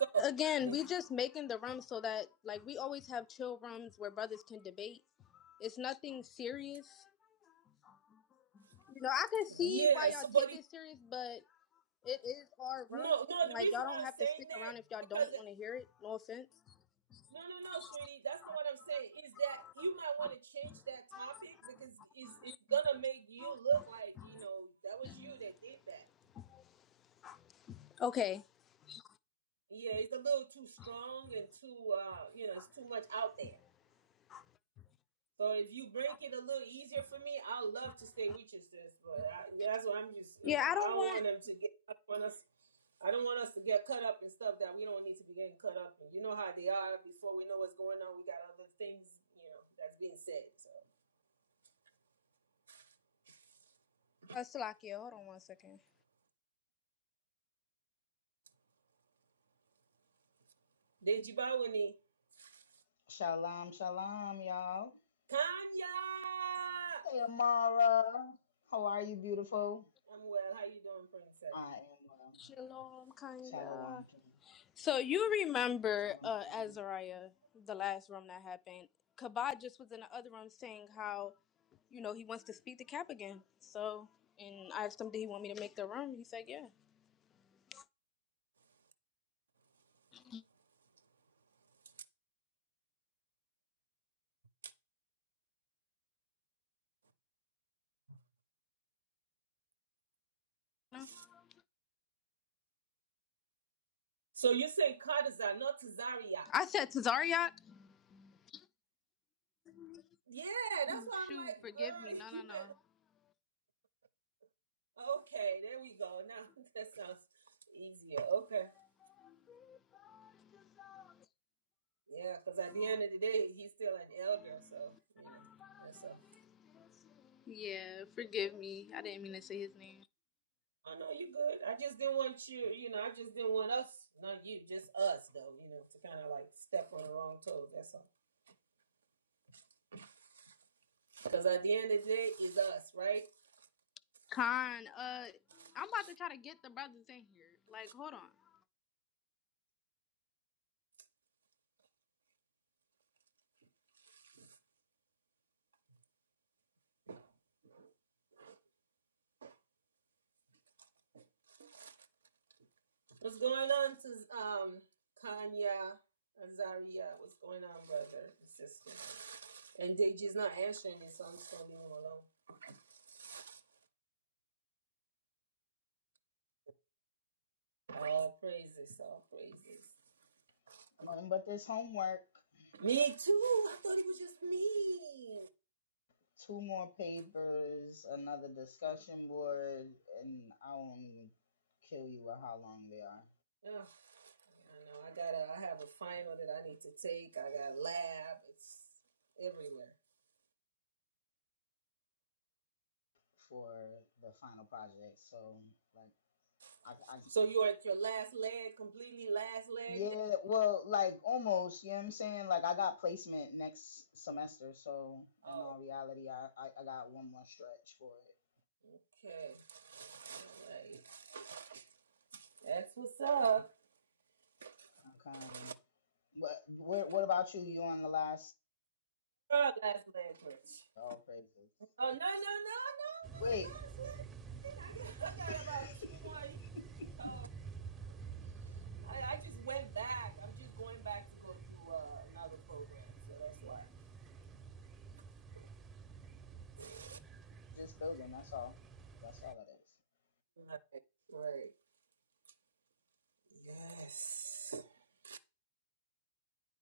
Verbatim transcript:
again, we just making the room so that like we always have chill rooms where brothers can debate. It's nothing serious. You know, I can see yeah, why y'all take it serious, but it is our room. No, no, like y'all don't have to stick around if y'all don't want to hear it. No offense. No, no, no, sweetie. That's not what I'm saying. Is that you might want to change that topic because it's, it's gonna make you look like, you know, that was you that did that. Okay. Yeah, it's a little too strong and too, uh, you know, it's too much out there. So if you break it a little easier for me, I'd love to stay with you, sis. But I, that's what I'm just. Yeah, I don't, I don't want, want them to get. I don't want us. I don't want us to get cut up in stuff that we don't need to be getting cut up in. You know how they are. Before we know what's going on, we got other things, you know, that's being said. So. Aslakia, hold on one second. Dejibawani. Shalom, shalom, y'all. Kanya. Hey, Amara. How are you, beautiful? I'm well. How you doing, princess? I am well. Shalom, Kanya. Shalom. So you remember, uh, Azariah, the last room that happened. Kabad just was in the other room saying how, you know, he wants to speak to Cap again. So, and I asked him, did he want me to make the room? He said, yeah. No. So you say Kadazar, not Tazariak. I said Tazariak? Yeah, that's why I'm like, forgive me. No, no, no. Okay, there we go. Now that sounds easier. Okay. Yeah, because at the end of the day, he's still an elder, so yeah, that's up. Yeah, forgive me. I didn't mean to say his name. Oh no, you good. I just didn't want you, you know, I just didn't want us, not you, just us though, you know, to kind of like step on the wrong toes. That's all. Because at the end of the day, it's us, right? Khan, uh, I'm about to try to get the brothers in here. Like, hold on. What's going on to um Kanya, Azaria? What's going on, brother and sister? And Deji's not answering me, so I'm just gonna leave him alone. All praises, all praises. Nothing but this homework. Me too. I thought it was just me. Two more papers, another discussion board, and I won't even kill you with how long they are. Oh, I know. I gotta. I have a final that I need to take. I got a lab. It's everywhere. For the final project, so like, I, I. So you're at your last leg, completely last leg. Yeah, well, like almost. You know what I'm saying? Like I got placement next semester, so oh. in all reality, I, I I got one more stretch for it. Okay. All right. That's what's up. Okay. What what what about you? You on the last? Oh, last language. All praises. Oh no no no no! Wait. I got about two more. Oh. I I just went back. I'm just going back to go to uh, another program, so that's why. Just building. That's all. That's all it is. Right. Right. Yes.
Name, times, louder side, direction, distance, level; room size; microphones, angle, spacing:
voice 1, 0.2-5.0 5.3-7.1 7.8-8.2 8.5-10.2 10.9-11.4 12.0-13.1 13.5-14.3 14.5-16.5 17.1-17.2 17.6-18.0 18.4-18.6 20.7-20.8 21.1-21.3 21.6-21.8 22.2-22.6 23.4-23.5 24.2-24.4 25.0-25.3 26.4-26.6 27.2-28.4 28.8-29.0 32.6-32.7 34.3-34.4 40.4-41.2 54.3-55.8 72.6-74.0 74.4-78.9 79.2-81.3 81.9-84.1 84.4-86.7 87.7-87.8 90.1-90.4 100.9-101.4 106.5-108.6 109.7-110.0 110.9-112.7 119.2-121.2 124.9-125.0 125.2-130.1 144.3-145.4 145.7-148.3, left 9 dB, 25° left, 0.3 m, -40 dB
voice 2, 9.6-10.6 12.9-14.7 15.1-15.4 17.3-26.0 29.7-33.6 35.4-41.7 42.1-42.4 43.0-49.1 49.4-50.8 52.7-52.8 53.3-53.4 54.2-54.4 61.0-62.0 62.4-62.6 65.3-67.1 70.1-71.6 101.0-101.2 104.4-106.5 110.3-112.7 115.0-117.2 117.7-118.7 122.1-125.4 125.8-126.2 130.8-138.1 139.9-140.5 141.1-143.3 145.6-145.7 154.4-154.5 157.1-157.3 157.6-157.9 158.4-158.6 159.4-159.5 161.1-161.2 161.6-162.0 163.1-164.8 165.2-166.0 166.4-173.6 177.9-179.9 180.7-181.1 182.7-185.5 193.6-194.3 194.6-198.7 199.4-199.9 206.6-206.7 207.0-210.1 215.4-215.7 218.8-221.9 222.3-223.7 224.6-224.9 225.3-225.7 229.5-230.8 232.0-234.2 234.6-236.6 237.2-237.5 239.0-243.9 245.6-245.7 246.8-247.2 250.6-251.0 251.3-251.7 253.5-254.9 255.2-255.4, right 6 dB, 75° right, 0.6 m, -38 dB
voice 3, 63.1-65.0 67.0-68.4 68.7-69.9 71.5-71.8 73.4-74.2 181.0-182.2 182.6-182.7 186.4-191.3 191.8-193.2 203.5-206.1 206.8-207.3 209.9-218.2 225.0-225.7 226.3-228.5 231.0-231.7 233.4-233.7 235.5-236.3 236.7-237.4 247.8-248.7 249.2-249.8, left 7 dB, 65° left, 0.8 m, -38 dB
sound 1, 233.2-249.5, right 5 dB, 20° right, 0.6 m, -50 dB
9.6 x 4.2 x 3.6 m
figure-of-eight pair, 110°, 0 cm